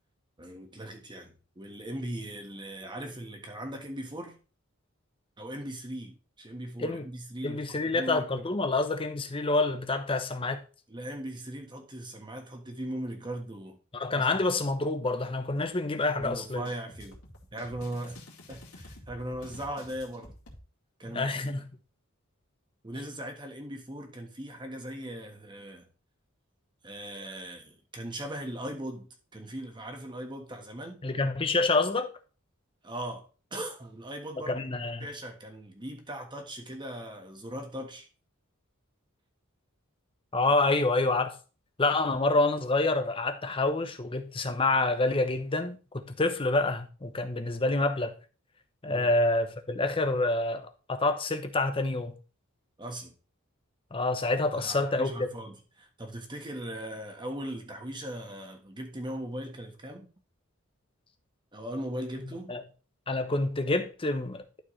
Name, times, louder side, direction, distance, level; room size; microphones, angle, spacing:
voice 1, 0.4-4.4 5.4-8.5 10.9-13.8 14.2-14.5 16.2-17.2 17.5-18.2 18.5-20.3 21.0-21.5 22.8-25.9 26.8-31.0 32.8-34.6 35.0-38.1 48.9-49.1 52.8-53.1 54.5-60.1 61.5-62.6, right 1 dB, 20° right, 1.4 m, -39 dB
voice 2, 7.4-10.6 13.9-16.6 21.1-21.7 31.0-32.1 34.5-35.1 40.3-41.4 41.8-48.2 48.8-52.2 53.9-55.3 62.5-62.6 63.1-64.4, left 2 dB, 25° left, 0.8 m, -27 dB
sound 1, 16.2-20.6, left 1 dB, 85° left, 2.3 m, -49 dB
11.5 x 4.5 x 3.2 m
head